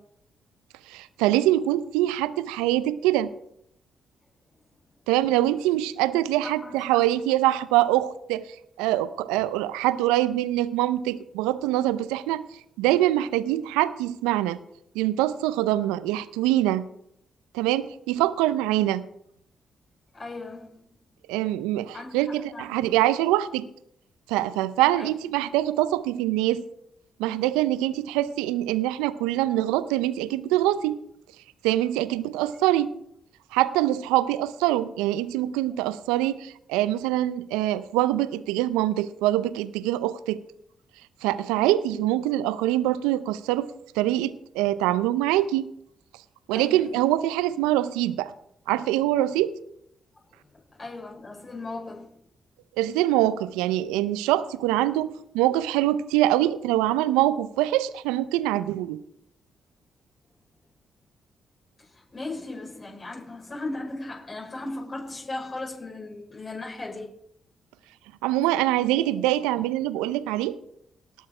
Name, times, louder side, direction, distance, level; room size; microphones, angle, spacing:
voice 1, 0.9-3.3 5.1-8.5 8.8-12.4 12.8-14.6 14.9-16.8 17.5-19.0 21.3-23.7 24.3-26.6 27.2-31.0 31.6-32.9 33.5-40.4 41.2-43.7 43.9-45.7 46.5-48.3 48.7-49.5 52.8-59.0 68.2-70.5, right 14 dB, 85° right, 0.5 m, -24 dB
voice 2, 6.4-6.8 20.1-20.8 21.9-22.9 25.0-25.1 46.5-46.9 50.8-52.1 61.8-67.1 68.8-68.9, left 2 dB, 40° left, 6.4 m, -37 dB
19.0 x 6.5 x 4.9 m
hypercardioid pair, 40°, 0 cm